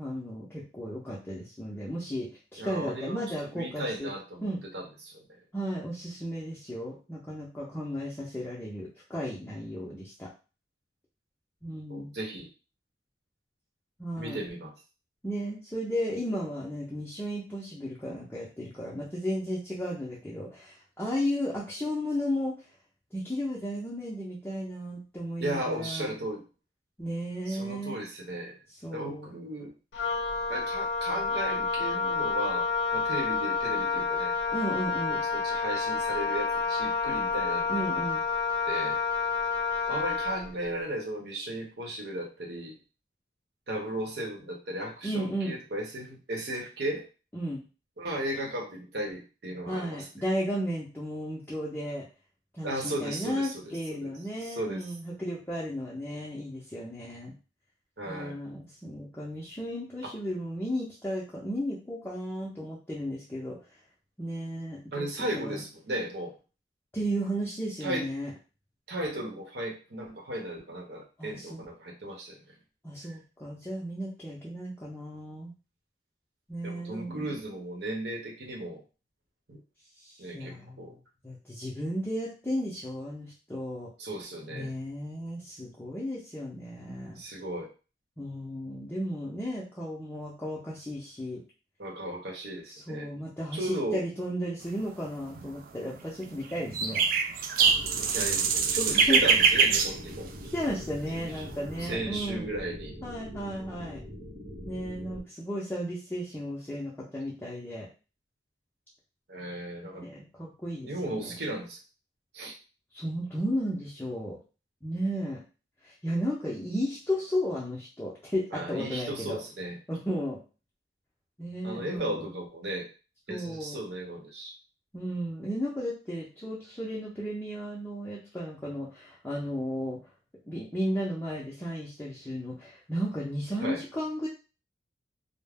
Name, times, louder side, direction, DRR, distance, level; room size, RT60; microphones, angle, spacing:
voice 1, 0.0-4.1 4.4-4.6 5.5-10.3 11.6-12.1 14.0-14.4 15.2-22.5 23.1-26.1 27.0-28.0 28.8-29.3 34.5-35.2 37.7-38.2 45.0-45.6 47.3-47.6 49.7-52.1 52.5-57.3 58.1-63.6 64.2-65.6 66.9-68.3 71.2-71.6 72.8-75.5 76.5-77.4 80.0-80.9 81.2-83.9 84.5-87.2 88.2-91.4 92.7-97.1 99.1-99.2 100.5-102.5 103.0-104.0 104.6-107.9 109.8-111.3 112.9-114.4 114.8-115.4 115.8-119.4 119.9-120.4 121.4-122.3 123.3-123.8 124.9-130.0 130.5-134.3, equal, 10° left, -7 dB, 0.5 m, -34 dB
voice 2, 2.6-5.4 11.9-12.5 14.2-14.7 25.4-26.4 27.5-28.6 28.9-29.7 30.5-34.8 35.1-38.0 38.7-39.0 39.9-42.8 43.7-47.1 48.0-50.1 52.6-54.1 54.4-54.9 58.0-58.3 60.0-60.1 64.9-66.3 67.8-68.1 68.9-72.4 76.6-78.8 79.5-79.6 80.2-80.9 84.0-84.7 87.2-87.7 91.8-93.1 93.5-94.0 97.9-100.3 101.4-101.5 101.8-102.9 109.3-110.1 110.8-111.8 112.3-112.5 118.5-119.8 121.6-122.9 123.3-124.5 133.6-133.8, right 1 dB, 70° right, 0 dB, 0.8 m, -36 dB
Wind instrument woodwind instrument, 29.9-40.5, left 4 dB, 85° left, 0.5 m, -29 dB
sound 1, 95.0-95.5 96.2-100.9 101.2-101.9, right 6 dB, 50° right, 0.3 m, -24 dB
sound 2, 97.6-105.2, left 1 dB, 25° right, 1.0 m, -43 dB
2.4 x 2.0 x 3.4 m, 0.33 s
head